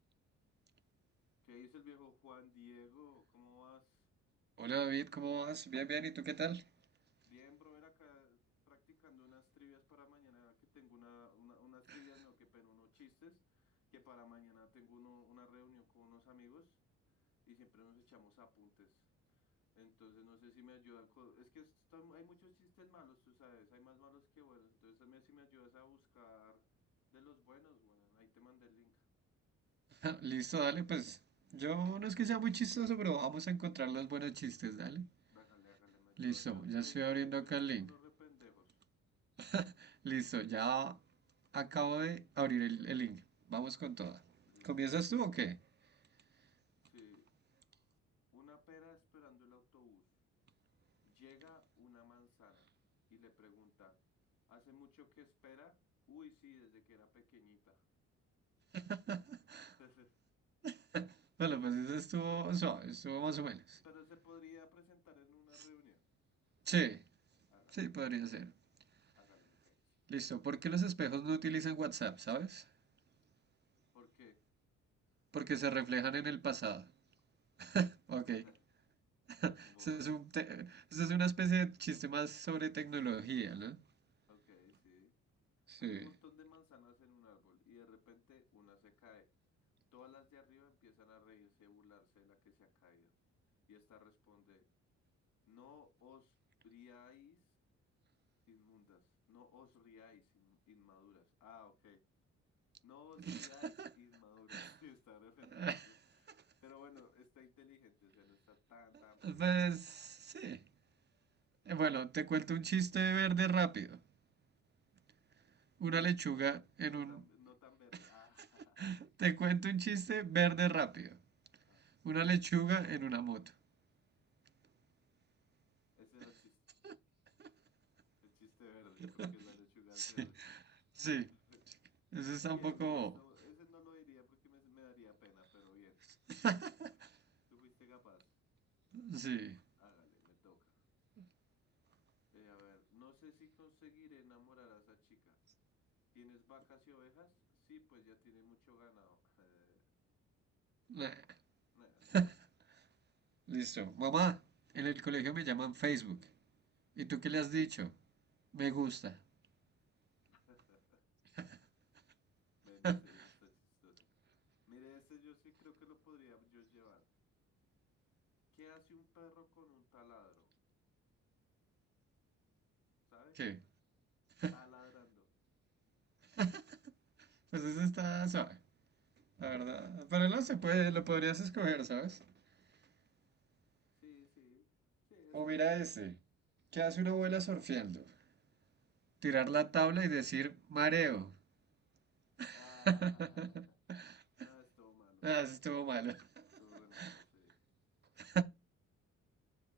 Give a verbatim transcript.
¿Qué dice el viejo Juan Diego? ¿Cómo vas? Hola David, ¿cómo vas? Bien, bien, ¿y tú qué tal? Bien, brother, acá practicando unas trivias para mañana, que tengo una, una- unas trivias, no, que pero unos chistes, que para mañana tengo uno- una reunión con unos amigos y siempre nos echamos apuntes. Entonces no sé si me ayuda, co- es que están- hay muchos chistes malos, tú sabes, hay más malos que buenos. Entonces a mí si me ayudas a buscar de los buenos, bueno, ahí te mandé el link. Listo, dale, pues yo no es que sea muy chistoso, pero vamos a encontrar los buenos chistes, dale. Hágale, hágale, me ayuda. Listo, Yo ya estoy estoy abriendo acá el buscando link. unos rependejos. Listo, ya acabo de abrir el, el link. Vamos con toda. Listo. ¿Comienzas tú o qué? Sí, una pera esperando el autobús. Llega una manzana y le pregunta, ¿hace mucho que espera? Uy, sí, desde que era pequeñita. Bueno, pues eso estuvo suave, estuvo más o menos. Pero se podría presentar en una reunión. Sí, Hágale, sí, podría ser. hágale mi pex. Listo, ¿por qué los espejos no utilizan WhatsApp, sabes? ¿Por qué? Porque se reflejan en el pasado. Ok. Eso es, Bobo. un te- eso es una especie de chiste más sobre tecnología, ¿no? Ok, sí. Hay un Sí. montón de manzanas en un árbol y de repente una se cae. Todas las de arriba empiezan a reírse y a burlarse de la que se ha caído. Y esta responde, no os riáis inmundas, no os riáis in- inmaduras. Ah, ok. No os riáis inmaduras. Sí, está re pendejo. Pero bueno, está inteligente, o sea, no está tan, tan pendejo. Pues sí. Eh, Bueno, te cuento un chiste verde rápido. Una lechuga en No un... tan, no tan verde. Ah, Te cuento un chiste verde rápido. ah, Una lechuga en una moto. ese era el chiste. El chiste verde, porque la lechuga es Sí. verde. Sí. Eso está un Bien, me poco... gustó. Ese no lo diría porque me, me daría pena, pero bien. Tú fuiste capaz. Sí. Hágale, me toca. Eh, a ver, no sé si conseguiré enamorar a esa chica. ¿Tienes vacas y ovejas? Sí, pues ya tiene mucho ganado. Eh, Nah. nah, Listo. Mamá, en el colegio me llaman Facebook. ¿Y tú qué le has dicho? Me gusta. ven, ese está chistoso. Mire, ese yo sí creo que lo podría yo llevar. ¿Qué hace un perro con un taladro? ¿Sabe? ¿Qué? Taladrando. Pues eso está suave. La verdad. Pero no se puede, lo podrías escoger, ¿sabes? Sí, sí. Sí, O está mira bien. este. ¿Qué hace una abuela surfeando? Tirar la tabla y decir mareo. Ah, no, es todo malo. Ah, eso estuvo malo. Estuvo re malo, sí.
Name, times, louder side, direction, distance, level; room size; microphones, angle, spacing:
voice 1, 1.4-4.1 7.3-8.4 8.7-16.7 17.5-19.0 19.7-26.6 27.1-29.0 35.3-38.7 44.5-44.7 46.9-47.2 48.3-50.0 51.0-52.7 53.1-53.9 54.5-55.7 56.1-57.8 59.8-60.1 61.5-61.7 63.8-66.0 67.5-67.8 69.1-69.7 73.9-74.3 78.2-78.6 79.6-80.0 84.3-85.1 85.8-89.3 89.9-93.1 93.7-94.6 95.4-96.4 96.6-97.4 98.5-102.0 102.8-105.9 106.2-109.5 115.8-119.0 121.7-121.8 126.0-126.5 128.2-130.4 131.5-131.6 132.3-136.0 137.5-138.2 139.8-140.6 142.3-145.4 146.1-147.3 147.6-149.8 151.7-152.0 160.3-161.0 162.6-163.5 163.8-164.0 164.7-167.0 168.5-170.5 173.1-173.4 174.5-175.3 177.7-177.8 179.7-179.9 180.1-180.3 184.0-184.6 185.1-186.0 192.5-193.6 194.4-195.4 196.6-197.5, left 7 dB, 85° left, 2.9 m, -61 dB
voice 2, 4.6-6.6 30.0-31.2 31.5-35.1 36.2-37.9 39.4-41.0 41.5-43.2 43.5-44.2 44.6-45.6 58.7-59.8 60.6-63.8 66.7-67.0 67.7-68.5 70.1-72.6 75.3-76.9 77.6-78.4 79.3-83.8 85.7-86.1 103.3-103.5 103.8-103.9 104.5-104.7 105.5-105.9 109.2-110.6 111.7-114.0 115.8-117.2 118.8-121.2 122.0-123.5 126.8-127.0 127.4-127.5 129.0-129.4 130.0-130.6 131.0-131.3 132.1-133.1 136.3-137.1 138.9-139.6 141.2-141.3 150.9-151.2 152.1-152.3 153.5-154.4 154.7-156.3 157.0-157.9 158.5-159.2 161.4-161.6 162.8-163.3 173.4-173.6 174.4-174.5 176.3-176.8 177.5-178.6 179.4-182.3 185.3-186.2 186.7-188.1 189.2-191.3 192.4-192.6 192.9-194.2 195.2-196.5 196.9-197.2 198.2-198.4, right 7 dB, 35° right, 0.6 m, -36 dB
11.5 x 7.6 x 2.3 m
cardioid pair, 90°, 30 cm